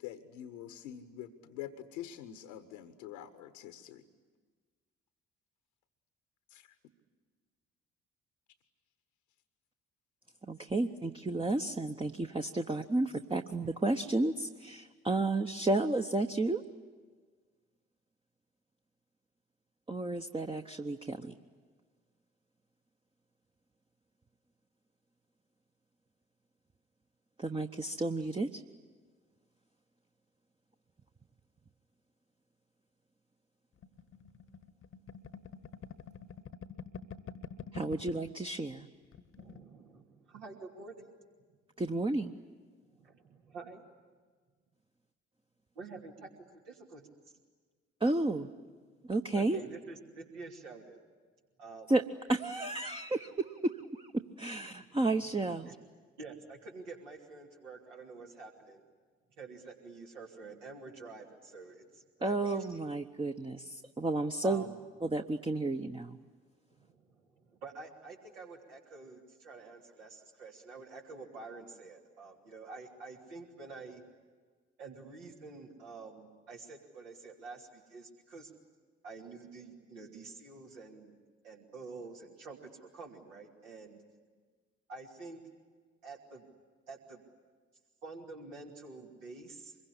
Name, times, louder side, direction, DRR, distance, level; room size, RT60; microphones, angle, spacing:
voice 1, 0.0-4.0 6.5-6.7, left 11 dB, 70° left, 10 dB, 1.2 m, -45 dB
voice 2, 10.4-16.6 19.9-21.3 27.4-28.6 37.7-38.9 41.8-42.3 48.0-48.5 49.0-49.6 51.9-52.0 52.3-55.7 62.2-64.6 65.0-66.2, right 2 dB, 15° right, 5 dB, 1.0 m, -32 dB
sound 1, 33.8-38.4 38.7-38.8 39.1-39.7, left 6 dB, 40° left, 1.1 m, -47 dB
voice 3, 39.4-41.1 42.9-43.8 45.7-47.4 49.0-51.0 51.6-51.9 54.7-55.0 55.7-55.8 56.2-58.8 59.4-62.3 64.4-64.8 66.7-74.0 74.8-78.5 79.0-81.2 81.4-84.0 84.9-85.4 86.0-86.5 86.9-87.2 88.0-89.8, right 3 dB, 75° right, -1 dB, 2.9 m, -48 dB
25.0 x 22.5 x 10.0 m, 1.5 s
figure-of-eight pair, 40°, 35 cm